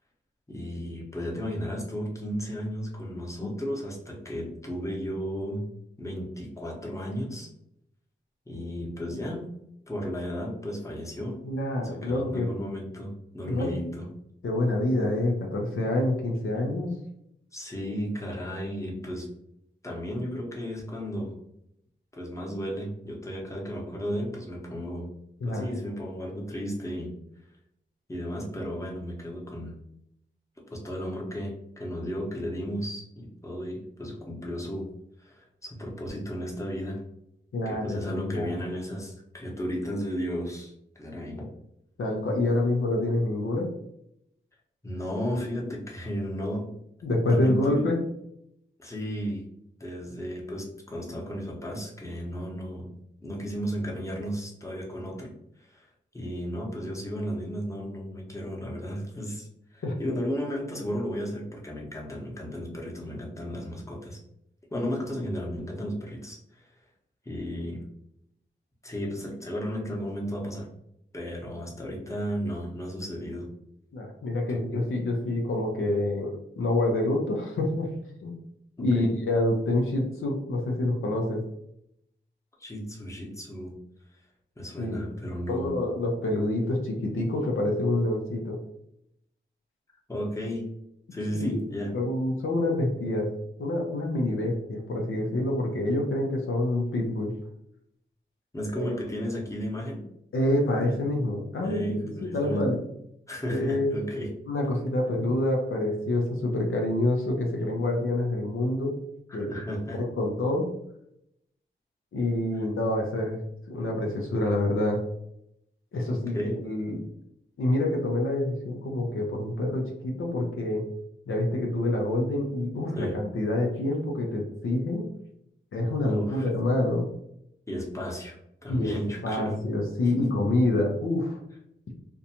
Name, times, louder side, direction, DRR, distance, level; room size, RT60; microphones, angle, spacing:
voice 1, 0.5-5.7 6.0-7.5 8.5-9.5 9.9-11.4 11.8-14.1 17.5-19.3 19.8-21.4 22.1-25.1 25.4-27.2 28.1-29.8 30.7-34.9 35.2-37.0 37.7-41.5 44.8-46.7 47.3-47.8 48.8-49.4 49.8-52.9 53.2-55.3 55.6-55.9 56.1-64.2 64.7-66.6 67.2-67.8 68.8-70.7 71.1-73.5 74.5-74.6 78.8-79.2 82.6-83.7 84.6-85.7 90.1-90.6 91.1-92.0 98.5-100.0 100.8-101.0 101.6-102.7 103.3-104.3 109.3-110.0 116.1-116.6 122.9-123.2 126.0-126.5 127.7-128.4 128.6-129.6 130.0-130.4, equal, 15° left, -2 dB, 0.8 m, -34 dB
voice 2, 11.4-12.5 13.4-13.7 14.4-16.9 25.4-25.7 37.5-38.5 42.0-43.7 47.0-48.0 59.8-59.9 73.9-77.9 78.2-78.3 78.8-81.4 84.8-85.1 85.5-88.6 91.3-91.6 91.9-97.3 98.7-98.8 100.3-102.8 103.5-103.9 104.5-109.0 109.3-109.6 110.0-110.7 112.1-113.4 113.7-115.0 115.9-117.0 117.6-120.8 121.3-125.1 125.7-127.1 128.7-131.4, left 1 dB, 85° left, 0 dB, 0.5 m, -27 dB
2.5 x 2.2 x 2.7 m, 0.77 s
cardioid pair, 50°, 21 cm